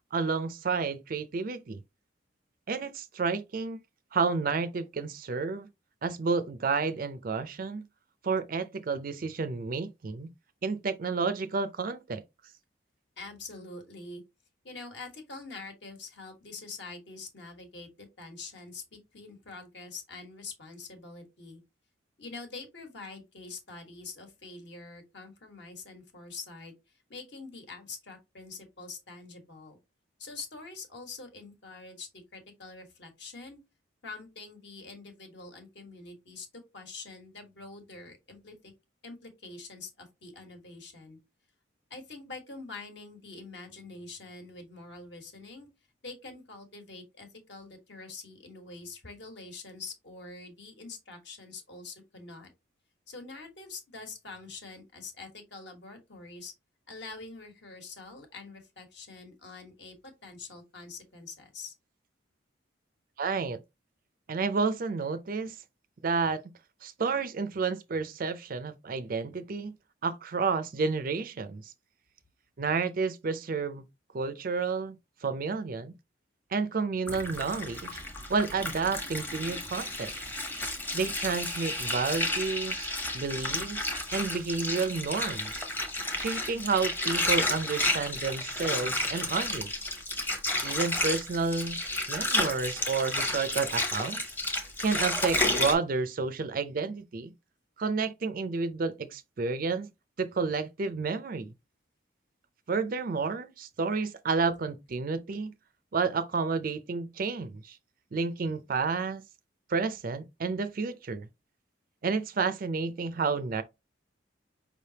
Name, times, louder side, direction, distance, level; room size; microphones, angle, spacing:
voice 1, 0.1-1.8 2.7-3.8 4.1-5.7 6.0-7.8 8.2-10.3 10.6-12.2 63.2-63.6 64.3-65.6 66.0-66.4 66.8-69.7 70.0-71.7 72.6-73.8 74.1-75.0 75.2-75.9 76.5-78.0 78.3-80.1 80.9-82.9 83.1-83.9 84.1-85.6 86.2-89.8 90.6-91.8 92.1-94.2 94.8-97.3 97.8-99.9 100.2-101.5 102.7-105.5 105.9-107.8 108.1-109.2 109.7-111.3 112.0-113.6, right 4 dB, 45° right, 0.4 m, -30 dB
voice 2, 13.2-14.2 14.6-21.6 22.2-26.7 27.1-29.8 30.2-33.6 34.0-36.5 36.7-38.7 39.0-41.2 41.9-45.7 46.0-52.5 53.1-56.5 56.9-61.7, left 3 dB, 60° left, 1.3 m, -45 dB
Water, 77.1-95.7, left 1 dB, 10° left, 0.7 m, -31 dB
5.0 x 3.3 x 2.8 m
head